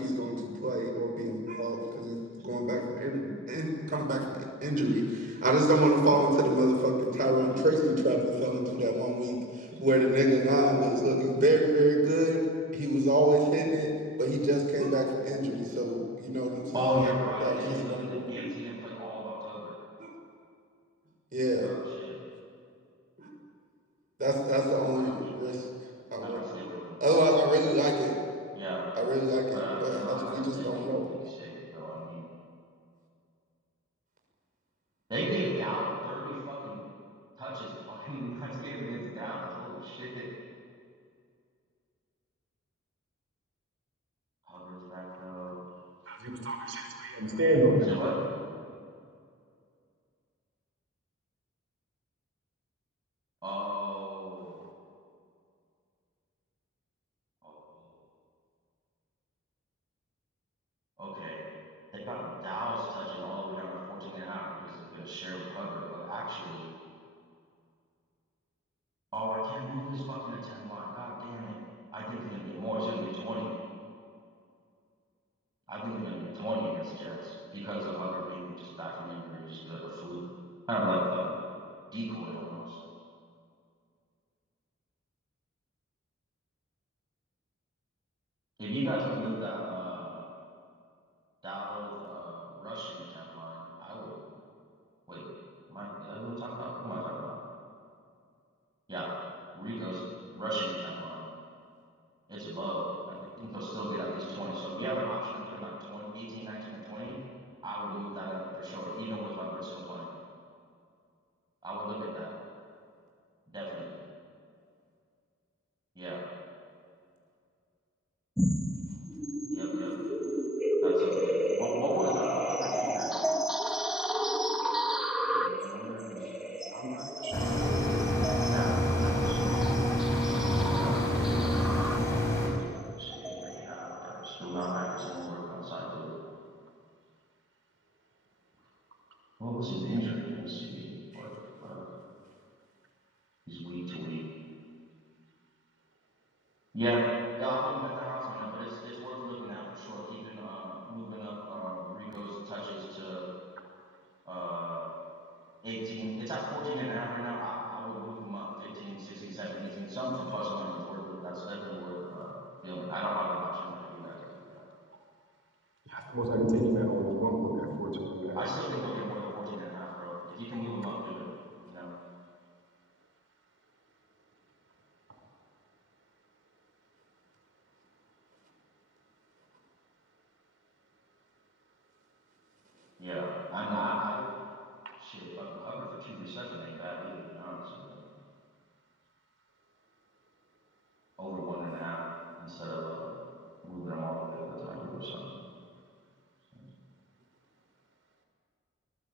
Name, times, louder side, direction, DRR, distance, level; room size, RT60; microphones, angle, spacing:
voice 1, 0.0-4.3 4.6-9.4 9.7-12.4 12.7-13.9 14.2-17.1 17.4-18.4 20.0-20.1 21.3-21.7 23.2-23.3 24.2-25.6 26.1-26.6 27.0-28.1 28.9-31.1, right 1 dB, 45° right, 2 dB, 6.6 m, -27 dB
voice 2, 16.7-19.7 21.6-22.2 24.9-25.3 26.2-27.0 28.5-28.8 29.5-32.3 35.1-36.8 37.4-40.3 44.5-45.6 47.8-48.1 53.4-54.6 57.4-57.6 61.0-61.4 61.9-66.7 69.1-71.6 71.9-73.5 75.7-80.2 80.7-81.4 81.9-82.8 88.6-90.2 91.4-94.1 95.1-95.2 95.7-97.4 98.9-99.1 99.5-100.0 100.3-101.3 102.3-107.2 107.6-110.1 111.6-112.3 113.5-114.0 116.0-116.2 119.5-119.9 120.8-123.2 125.4-126.3 128.5-129.6 130.5-132.7 133.0-136.2 139.4-141.3 141.6-141.9 143.5-144.2 146.7-147.0 147.4-153.2 154.3-154.9 155.6-162.3 162.6-164.2 164.5-164.6 168.3-171.3 171.7-171.9 183.0-184.2 185.0-187.9 191.2-192.0 192.4-193.1 193.6-195.3, equal, 20° right, -4 dB, 7.3 m, -36 dB
voice 3, 46.1-47.9 126.7-127.5 165.9-168.5, right 1 dB, 80° right, 3 dB, 6.5 m, -29 dB
sound 1, 118.4-135.3, equal, 5° right, 1.7 m, -33 dB
sound 2, 127.3-132.5, equal, 15° left, 6.6 m, -28 dB
28.5 x 22.0 x 9.1 m, 2.2 s
head